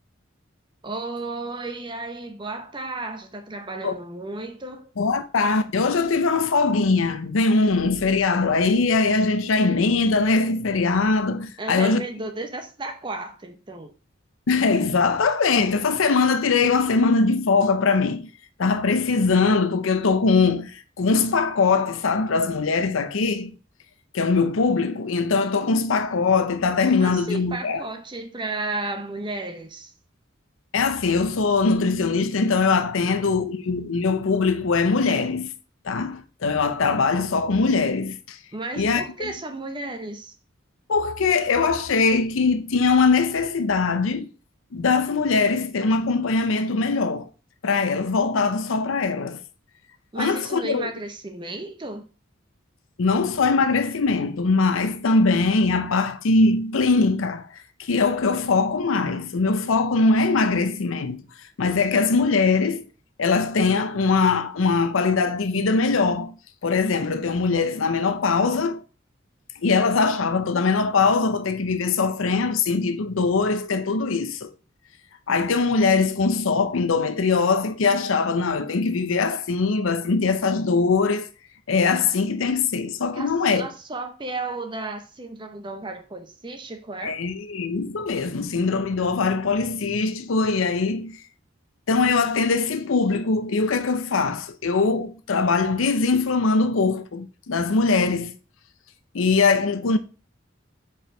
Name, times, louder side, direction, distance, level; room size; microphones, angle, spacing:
voice 1, 0.8-4.9 11.6-13.9 26.8-29.9 33.0-33.4 38.5-40.3 50.1-52.1 83.2-87.2, right 2 dB, 25° right, 0.7 m, -33 dB
voice 2, 5.0-12.0 14.5-18.3 18.6-23.5 24.1-27.8 30.7-35.5 35.8-38.4 38.8-39.3 40.9-44.3 44.7-47.3 47.6-49.4 50.2-50.9 53.0-61.2 61.6-62.8 63.2-66.3 66.6-68.8 69.6-74.5 75.3-81.3 81.7-83.7 87.0-91.2 91.9-98.3 99.1-100.0, left 4 dB, 85° left, 0.6 m, -21 dB
5.1 x 4.6 x 4.4 m
head